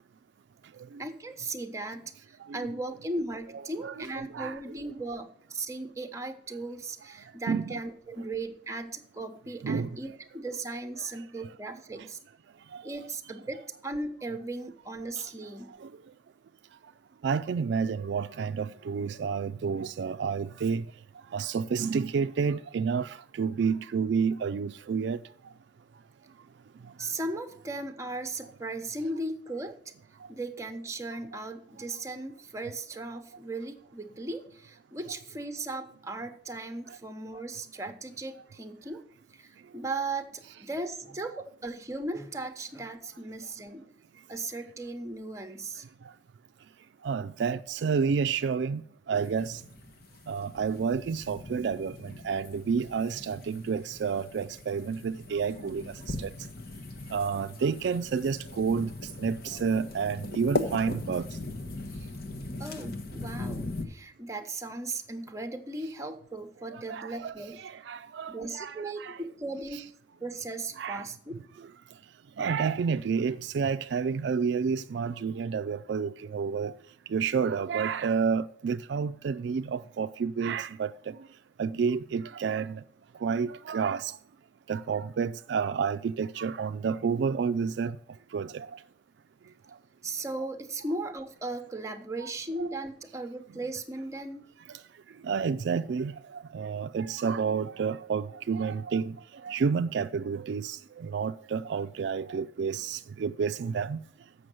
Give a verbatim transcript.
I can see that. I work in marketing and already work seeing A I tools that can generate ad copy and even design simple graphics. It's a bit unnerving, honestly. I can imagine what kind of tools are those. Uh, are they uh, sophisticated enough to be to be uh, useful yet? Some of them are surprisingly good. They can churn out decent first draft really quickly, which frees up our time for more strategic thinking. But there's still a human touch that's missing, a certain nuance. Uh, that's uh, reassuring, I guess. Uh, I work in software development, and we are starting to ex- uh, to experiment with A I coding assistants. Uh, they can suggest code snips uh, and even find bugs. Oh, wow. That sounds incredibly helpful for developers. Does it make the coding process faster? Uh, definitely, it's like having a really smart junior developer looking over your shoulder, but uh, without the need of coffee breaks. But uh, again, it can quite grasp the complex uh, architecture on the overall vision of project. So it's more of a collaboration than a replacement then? Uh, exactly, uh, it's about uh, augmenting human capabilities, not uh, outright replace, replacing them.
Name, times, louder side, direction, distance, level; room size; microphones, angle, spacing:
voice 1, 1.0-12.2 12.8-15.7 27.0-29.8 30.3-39.0 39.4-43.8 44.3-45.8 62.6-67.6 68.3-69.8 70.2-71.3 72.4-72.6 90.0-94.4, right 2 dB, 15° right, 0.9 m, -37 dB
voice 2, 7.5-7.8 9.6-9.9 12.7-12.8 17.2-20.8 21.3-25.2 47.0-48.8 49.1-49.6 50.3-55.8 56.2-56.3 57.1-58.9 59.2-61.3 66.7-67.3 67.6-69.2 69.7-69.8 70.8-71.0 72.4-76.7 77.1-81.1 81.6-82.8 83.2-84.1 84.7-87.9 88.3-88.8 95.2-99.1 99.4-104.0, right 6 dB, 70° right, 0.3 m, -30 dB
sound 1, 49.1-63.8, left 2 dB, 55° left, 1.1 m, -39 dB
7.7 x 6.1 x 7.6 m
head